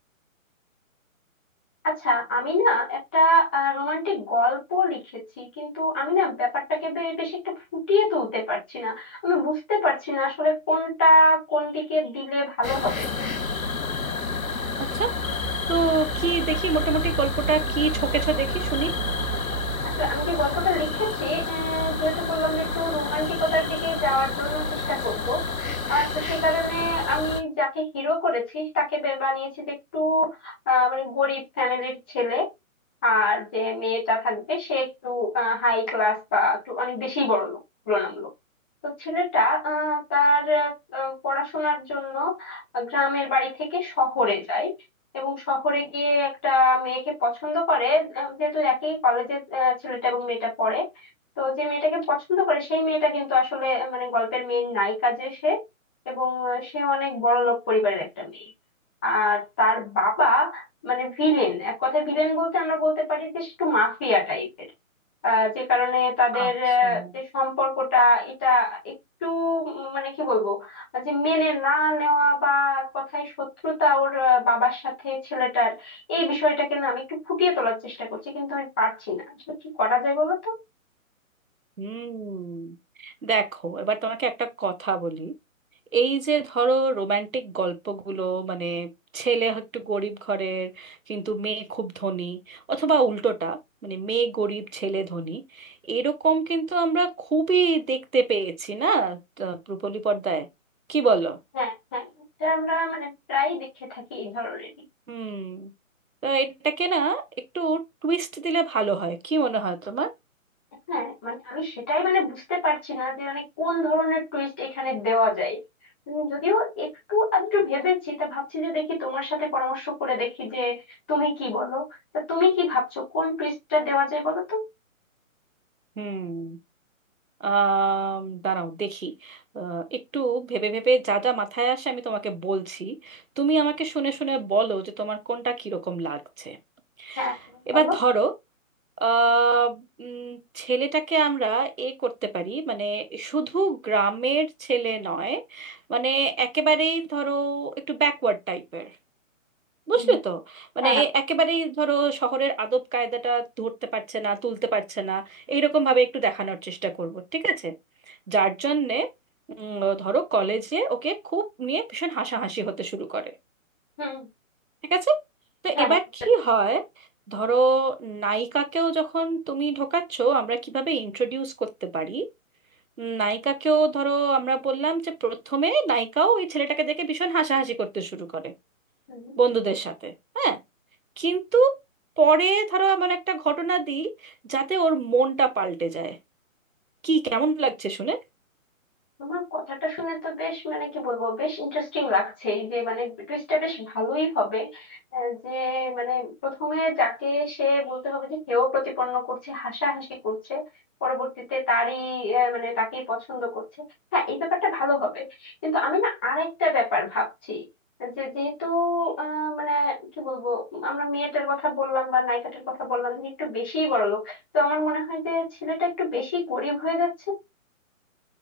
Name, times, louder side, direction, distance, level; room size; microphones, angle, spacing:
voice 1, 1.8-13.1 19.8-25.4 25.9-32.5 33.0-37.6 37.9-38.3 38.8-44.7 45.1-50.9 51.4-55.6 56.1-58.5 59.0-64.5 65.2-68.8 69.2-79.2 79.8-80.6 101.5-102.1 102.4-103.6 103.9-104.7 110.9-115.6 116.1-120.8 121.1-121.8 122.1-124.7 137.2-137.3 137.7-137.9 150.0-150.1 150.8-151.0 164.0-164.2 165.8-165.9 179.1-179.3 189.2-200.6 201.0-203.6 204.1-207.6 208.0-217.3, left 2 dB, 10° left, 0.7 m, -25 dB
sound 1, 12.6-27.4, left 2 dB, 80° left, 1.0 m, -29 dB
voice 2, 15.7-18.9 66.3-66.5 66.8-67.1 81.8-85.3 85.9-88.9 89.1-100.5 100.9-101.4 105.1-105.7 106.2-107.2 107.5-110.1 126.0-126.6 127.4-136.6 137.0-137.4 137.7-138.3 139.0-148.9 149.9-157.7 158.1-159.1 159.6-163.3 164.9-165.2 165.6-166.8 167.3-172.2 173.0-178.5 179.4-180.6 181.2-181.8 182.2-186.2 187.0-188.2, right 4 dB, 75° right, 1.1 m, -25 dB
5.9 x 3.2 x 2.4 m
figure-of-eight pair, 140°, 41 cm